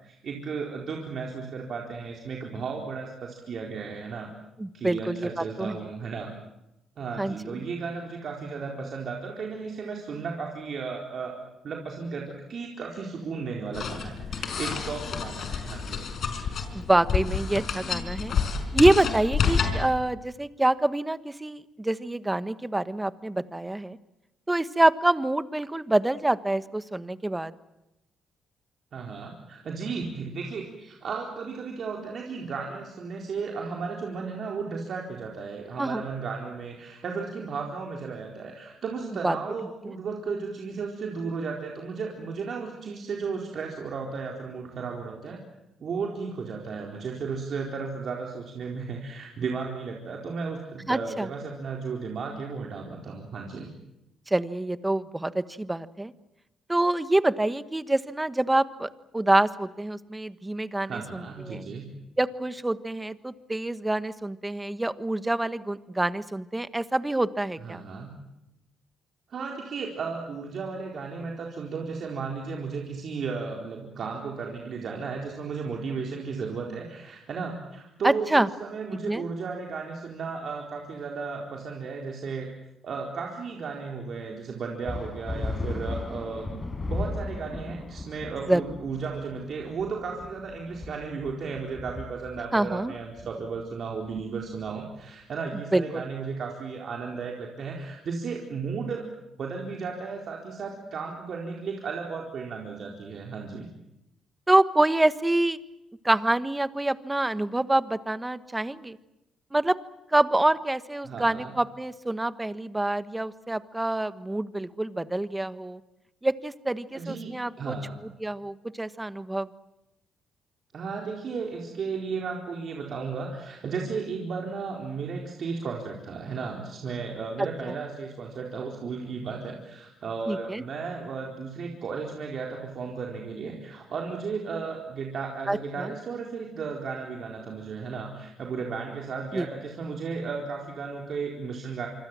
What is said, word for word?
एक दुःख महसूस कर पाते हैं, इसमें एक भाव बड़ा स्पष्ट किया गया है, है ना? कि बिल्कुल, ये अच्छा बात तो चलता है। हूँ, है ना? हाँ हाँ जी, तो जी। ये गाना मुझे काफ़ी ज़्यादा पसंद आता है और कहीं न कहीं इसे मैं सुनना काफ़ी अ अ, मतलब पसंद करता हूँ क्योंकि ये काफ़ी सुकून देने वाला गाना है। एक सॉफ्ट गाना है। हाँ जी। वाक़ई में ये अच्छा गाना है। ये बताइए कि अ, जैसे क्या कभी ना किसी जैसे ये गाने के बारे में आपने बताया है, तो इससे आपका मूड बिल्कुल बदल जाता है इसको सुनने के बाद? हाँ, हाँ। जी, देखिए अ, कभी-कभी क्या होता है ना कि गाने सुनने से अ, हमारा जो मन है ना वो डिस्ट्रैक्ट हो जाता है। हाँ, हमारा हाँ। मन गानों में या फिर उसकी भावनाओं में चला जाता है। तो हम उस बात तो ठीक है। तनावपूर्वक जो चीज़ है उससे दूर हो जाते हैं। तो मुझे मुझे ना उस चीज़ से जो स्ट्रेस हो रहा होता है या फिर मूड खराब हो रहा होता है, वो ठीक हो जाता है। मुझे फिर उस तरफ ज़्यादा सोचने में दिमाग नहीं लगता। तो मैं उस द अच्छा। जगह से अपना जो दिमाग है वो हटा पाता हूँ। हाँ जी। चलिए, ये तो बहुत अच्छी बात है। तो ये बताइए कि जैसे ना जब आप उदास होते हैं उसमें धीमे गाने हाँ, हाँ। सुनते जी, हैं जी। या खुश होते हैं तो तेज़ गाने सुनते हैं या ऊर्जा वाले गुन गाने सुनते हैं, ऐसा भी होता है हाँ, क्या? हाँ। हाँ, देखिए अ, ऊर्जा वाले गाने मैं तब सुनता हूँ जैसे मान लीजिए मुझे किसी अ, मतलब काम को करने के लिए जाना है जिसमें मुझे मोटिवेशन की ज़रूरत है, है ना? तो अच्छा, उस समय ठीक मुझे है। ऊर्जा वाले गाने सुनना अ, काफ़ी ज़्यादा पसंद है। जैसे अ, काफ़ी गाने हो गए जैसे बंदेया हो गया या फिर अ, बहुत सारे गाने हैं जिसमें अ, ऊर ज़रूर। ऊर्जा मुझे मिलती है। वो तो काफ़ी ज़्यादा इंग्लिश गाने भी होते हैं, मुझे काफ़ी पसंद आते हाँ, हैं। हाँ। आपने अनस्टॉपेबल सुना हो, बिलीवर सुना हो, है ना? ये सारे बिल्कुल। गाने मुझे काफ़ी आनंददायक लगते हैं, जिससे मूड बदल भी जाता है, साथ ही साथ काम को करने के लिए एक अलग और प्रेरणा मिल जाती है। हाँ जी। तो कोई ऐसी कहानी या कोई अपना अनुभव आप बताना चाहेंगे? मतलब कब और कैसे उस हाँ, गाने को हाँ। आपने सुना पहली बार या उससे आपका मूड बिल्कुल बदल गया हो? या किस तरीके से जी, उसने आपको हाँ। छू दिया हो? कुछ ऐसा अनुभव? हाँ, देखिए इसके लिए मैं आपको ये बताऊँगा, जैसे एक बार ना मेरा एक स्टेज कॉन्सर्ट था, है ना? जिसमें अ, मेरा अच्छा, पहला स्टेज कॉन्सर्ट था, वो स्कूल की ही बात है ठीक और है। मैं अ, दूसरे कॉलेज में गया था परफ़ॉर्म करने के लिए और मुझे अ, गिटा एज़ अ अच्छा, गिटारिस्ट और फिर एक ग- गाना भी गाना था मुझे, है ना? मैं पूरे बैंड के साथ गया जी। था जिसमें मुझे अ, काफ़ी गानों के मिश्रण गा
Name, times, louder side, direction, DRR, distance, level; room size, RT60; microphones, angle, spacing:
voice 1, 0.0-4.3 4.7-6.3 7.0-11.4 11.6-16.0 19.5-19.9 28.9-45.4 45.8-53.7 60.8-61.9 67.6-68.2 69.3-82.5 82.8-86.5 86.9-99.1 99.4-103.7 111.0-111.5 116.9-118.0 120.7-141.9, right 5 dB, 55° right, 0 dB, 4.3 m, -34 dB
voice 2, 4.6-5.9 7.2-7.6 16.7-18.3 18.7-24.0 24.5-27.5 35.8-36.1 39.2-39.4 50.9-51.3 54.3-56.1 56.7-61.7 62.2-67.8 78.0-78.5 79.1-79.2 88.5-88.6 92.5-92.9 95.7-96.0 104.5-105.6 106.0-109.0 109.5-109.8 110.1-115.8 116.2-117.7 118.2-119.5 130.3-130.6 135.5-135.9 139.3-139.5, right 1 dB, 15° right, 13 dB, 1.3 m, -26 dB
sound 1, 13.7-19.9, left 6 dB, 60° left, 4.9 m, -29 dB
sound 2, 84.9-94.8, left 2 dB, 25° left, 6.4 m, -36 dB
27.0 x 25.0 x 7.6 m, 0.89 s
cardioid pair, 90°, 0 cm